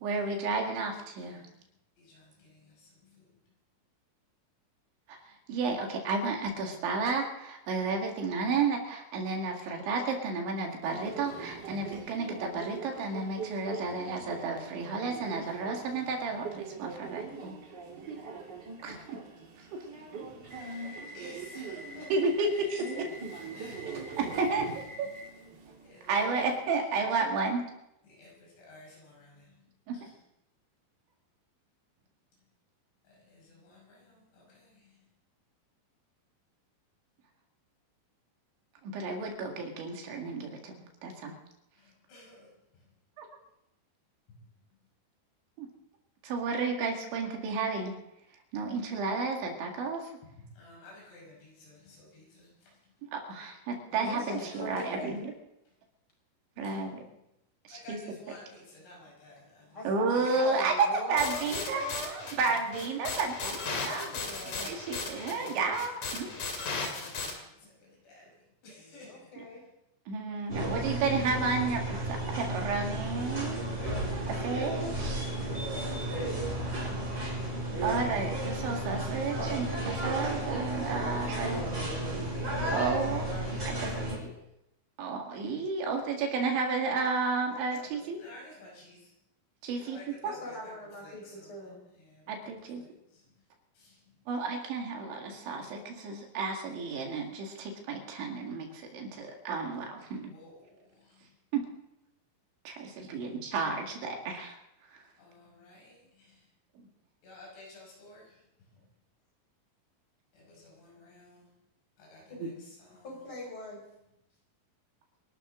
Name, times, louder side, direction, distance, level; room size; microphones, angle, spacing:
voice 1, 0.0-1.4 5.1-17.5 18.8-19.2 22.1-23.1 24.2-24.7 25.0-25.1 26.1-27.6 29.9-30.0 38.8-40.7 41.0-41.3 43.2-43.3 45.6-45.7 46.2-48.0 48.5-50.1 53.1-55.3 56.6-57.0 57.7-58.0 59.8-64.1 64.4-66.3 69.4-69.5 70.1-73.6 74.3-75.2 76.8-77.0 77.8-81.6 82.7-83.3 83.7-83.9 85.0-88.2 89.6-90.3 92.3-92.8 94.3-100.3 101.5-101.6 102.7-104.6 104.9-105.0 112.4-112.5, right 4 dB, 80° right, 4.5 m, -32 dB
voice 2, 2.0-2.9 20.4-22.1 23.5-24.1 25.8-26.1 28.2-29.5 29.9-30.0 33.3-34.7 42.1-42.5 50.6-52.5 57.7-59.7 66.2-66.4 66.7-68.3 68.6-69.2 73.3-74.5 75.0-76.1 76.3-77.0 82.6-82.8 83.2-84.1 88.2-89.0 89.8-90.6 91.0-91.1 92.1-92.4 93.1-93.2 93.8-94.0 100.3-100.5 105.2-106.3 107.2-108.3 110.3-111.5 112.0-112.2 112.8-113.1, left 2 dB, 75° left, 8.0 m, -53 dB
Subway metro underground, 10.8-26.8, right 4 dB, 50° right, 1.3 m, -43 dB
voice 3, 53.9-55.2 58.5-58.6 59.2-62.1 63.4-64.7 68.8-69.6 74.6-75.2 80.7-82.0 90.2-91.8 112.3-112.4 113.0-113.8, left 1 dB, 25° left, 6.0 m, -43 dB
sound 1, 61.2-67.3, left 4 dB, 45° left, 3.0 m, -36 dB
sound 2, 70.5-84.2, right 1 dB, 15° right, 5.2 m, -33 dB
27.5 x 12.5 x 3.8 m
omnidirectional pair, 5.3 m